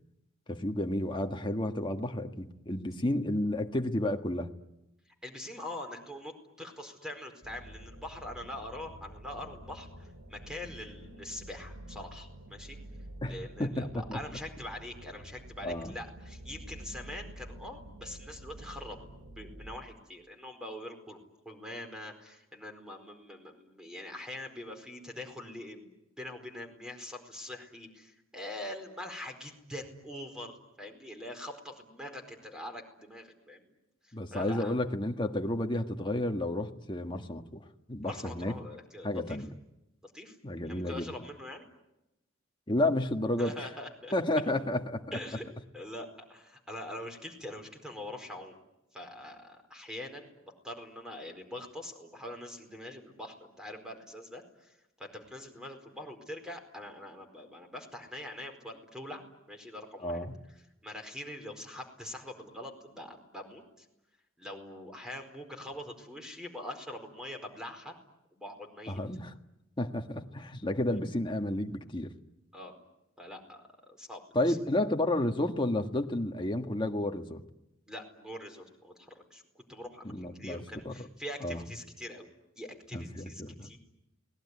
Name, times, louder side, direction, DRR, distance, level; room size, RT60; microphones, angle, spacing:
voice 1, 0.5-4.5 13.2-14.2 15.6-16.0 34.1-38.5 39.0-39.5 40.4-41.1 42.7-43.6 44.1-45.2 60.0-60.3 68.9-69.3 69.8-72.1 74.3-77.4 80.0-81.1 81.4-81.7 82.9-83.8, left 1 dB, 25° left, 4 dB, 1.6 m, -31 dB
voice 2, 5.2-12.8 13.3-21.2 21.4-33.7 34.0-34.7 38.0-39.4 40.0-40.3 40.6-41.7 43.4-44.1 45.1-45.4 45.7-48.6 48.9-59.2 59.5-60.2 60.8-63.8 64.4-68.0 68.3-69.0 72.5-72.8 73.2-74.6 77.9-82.3 82.6-83.8, left 1 dB, 5° right, 5 dB, 4.6 m, -44 dB
sound 1, 7.4-19.8, right 1 dB, 80° right, 3.7 m, -48 dB
29.5 x 20.0 x 9.7 m, 0.94 s
head